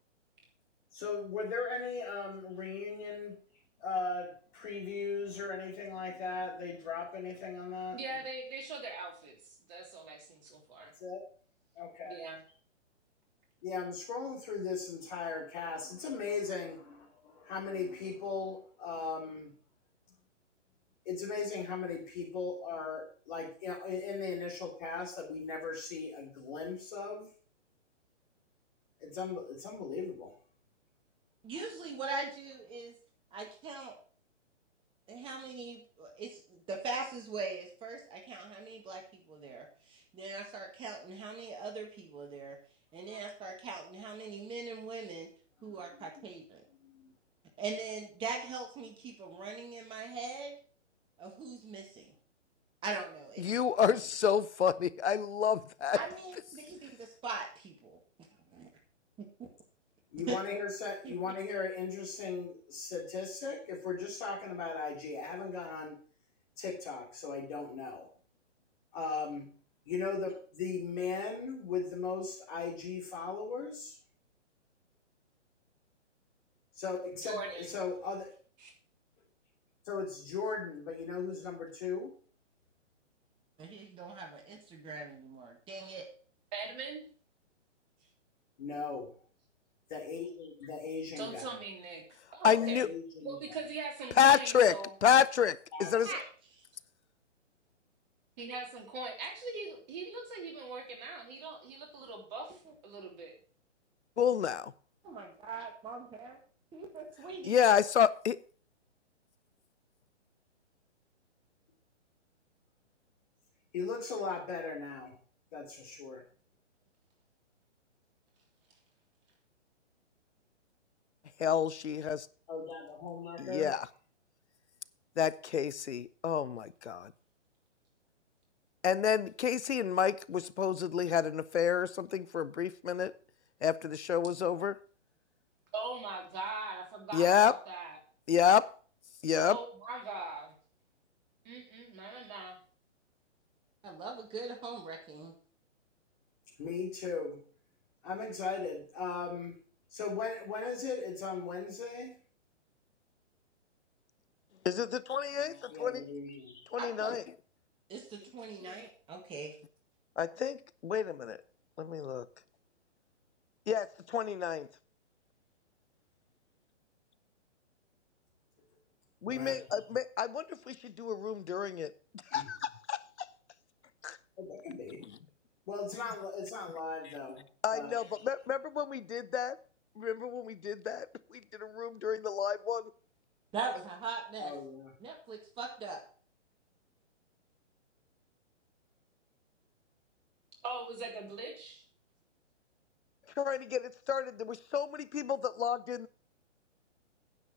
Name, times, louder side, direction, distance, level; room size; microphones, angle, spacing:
voice 1, 0.9-3.4 3.8-8.0 10.8-11.2 11.7-12.2 13.6-19.5 21.0-27.3 29.0-30.3 43.1-43.2 45.9-46.3 46.8-47.1 60.1-66.0 66.6-68.1 68.9-69.5 69.9-74.0 76.7-78.3 79.8-82.1 88.6-89.1 89.9-91.5 92.6-93.4 95.7-96.2 113.7-115.1 115.5-116.2 122.5-123.7 146.6-147.4 148.0-149.6 149.9-152.2 155.7-156.6 169.2-169.7 172.2-172.4 174.4-175.0 175.7-177.5 177.7-178.2 184.4-184.9, left 5 dB, 40° left, 3.2 m, -38 dB
voice 2, 7.9-9.4 9.7-10.9 12.0-12.4 77.2-77.7 78.6-78.7 86.5-87.1 91.2-92.0 92.3-92.8 93.2-94.9 98.4-103.3 135.7-138.0 139.3-140.6 141.4-142.6 190.6-191.8, right 3 dB, 35° right, 3.3 m, -41 dB
voice 3, 31.4-32.9 33.3-34.0 35.1-42.6 42.9-45.3 45.6-46.6 47.6-50.6 51.2-52.1 52.8-53.6 55.9-58.0 58.5-58.7 59.2-59.3 60.3-60.4 61.0-61.3 83.6-86.0 96.0-96.2 102.7-102.8 105.1-106.4 106.7-107.5 143.8-145.3 156.8-157.2 157.9-159.6 183.5-184.5 185.0-186.0, right 4 dB, 15° right, 1.7 m, -41 dB
voice 4, 53.4-56.0 92.4-92.9 94.2-94.7 95.0-96.1 104.2-104.7 107.4-108.4 121.4-122.3 123.4-123.9 125.2-127.1 128.8-133.1 133.6-134.8 137.1-137.5 138.3-138.7 139.2-139.6 154.6-156.0 156.7-157.2 160.2-161.4 161.8-162.3 163.7-164.7 169.2-171.9 172.3-173.3 174.0-174.2 177.6-179.6 180.0-182.9 193.4-196.1, left 8 dB, 65° left, 0.7 m, -30 dB
9.8 x 7.2 x 6.0 m
figure-of-eight pair, 135°, 36 cm